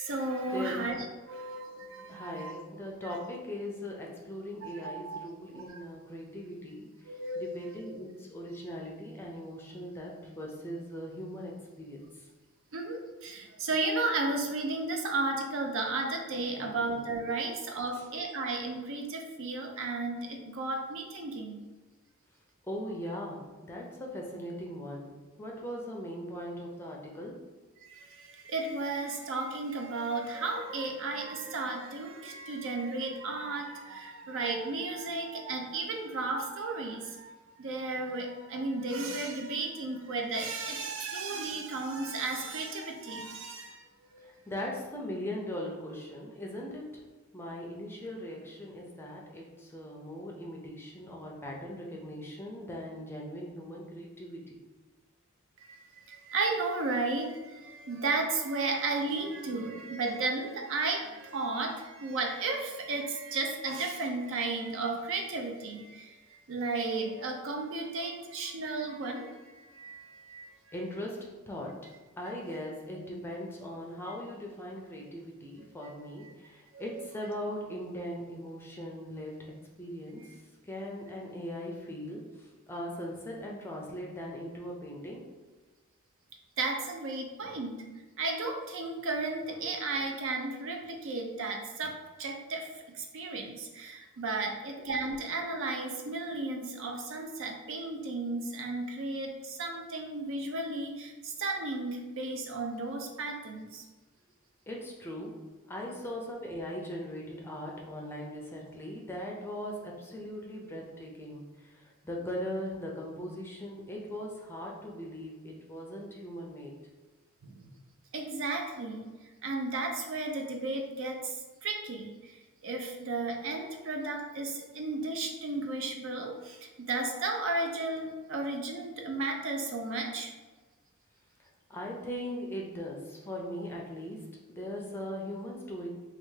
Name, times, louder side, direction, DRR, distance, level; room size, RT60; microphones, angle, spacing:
voice 1, 0.0-2.5 3.0-3.2 4.6-5.2 5.5-5.8 7.0-7.9 12.7-21.6 27.8-43.8 44.1-44.3 55.6-70.6 75.8-75.9 76.7-77.0 86.6-87.9 88.2-103.8 117.4-117.6 118.1-119.1 119.4-121.4 121.6-130.3, right 3 dB, 65° right, 2 dB, 0.5 m, -34 dB
voice 2, 2.1-12.3 16.5-16.8 17.9-18.0 22.6-27.3 44.2-47.0 47.3-54.6 70.7-71.2 71.5-71.7 72.2-79.3 79.8-85.2 104.7-105.3 105.7-116.7 131.7-134.2 134.5-135.9, equal, 10° left, -2 dB, 0.5 m, -40 dB
3.3 x 2.3 x 3.2 m, 1.3 s
head